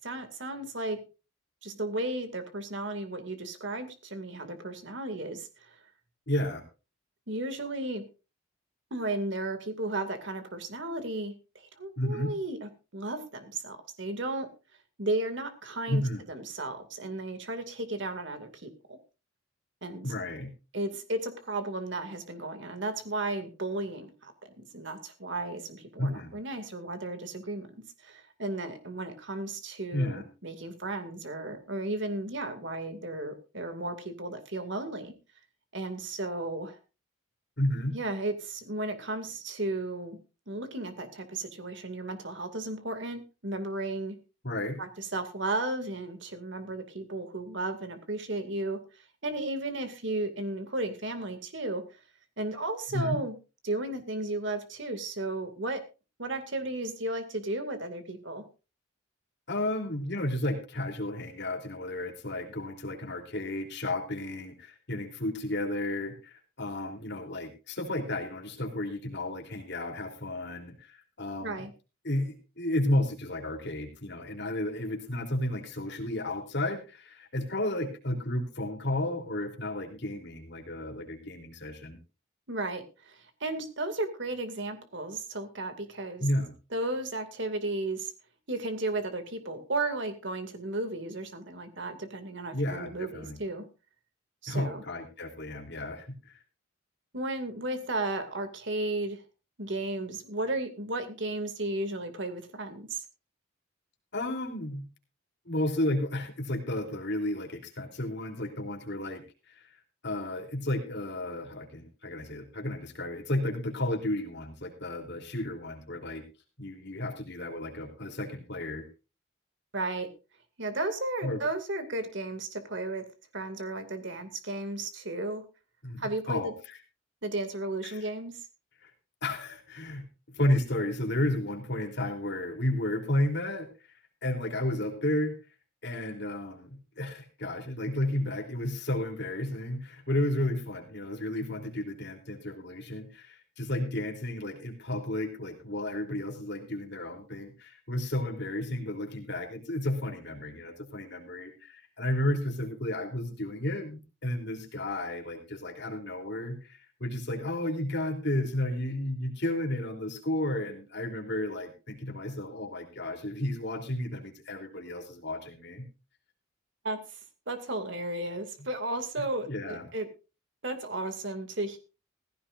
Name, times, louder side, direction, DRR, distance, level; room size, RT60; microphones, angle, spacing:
voice 1, 0.0-1.0 1.6-5.8 7.3-8.0 8.9-14.5 15.0-16.0 16.3-19.0 19.8-20.1 20.7-24.3 24.6-27.7 28.0-35.1 35.7-36.8 37.9-40.2 40.5-44.2 44.8-48.8 49.2-51.8 52.4-53.3 53.6-55.8 56.2-58.4 71.4-71.7 82.5-86.2 86.7-88.1 88.5-93.6 94.4-94.8 97.1-99.2 99.6-103.0 119.7-120.1 120.6-123.0 123.3-125.4 126.0-126.5 127.2-128.3 166.8-167.2 167.5-170.1 170.6-171.8, right 2 dB, 60° right, 8 dB, 2.4 m, -34 dB
voice 2, 6.3-6.6 12.0-12.3 15.9-16.2 20.0-20.5 26.0-26.3 29.9-30.2 37.6-37.9 44.4-44.8 52.9-53.2 59.5-71.6 72.0-82.0 86.2-86.5 92.5-93.4 94.5-96.4 104.1-104.8 105.4-109.7 110.0-116.2 116.6-118.9 121.2-121.4 125.8-126.8 127.8-128.0 128.8-128.9 129.2-133.7 134.2-135.3 135.8-165.9 169.5-169.9, left 1 dB, 55° left, 3 dB, 3.3 m, -32 dB
17.0 x 16.0 x 2.6 m, 0.31 s
head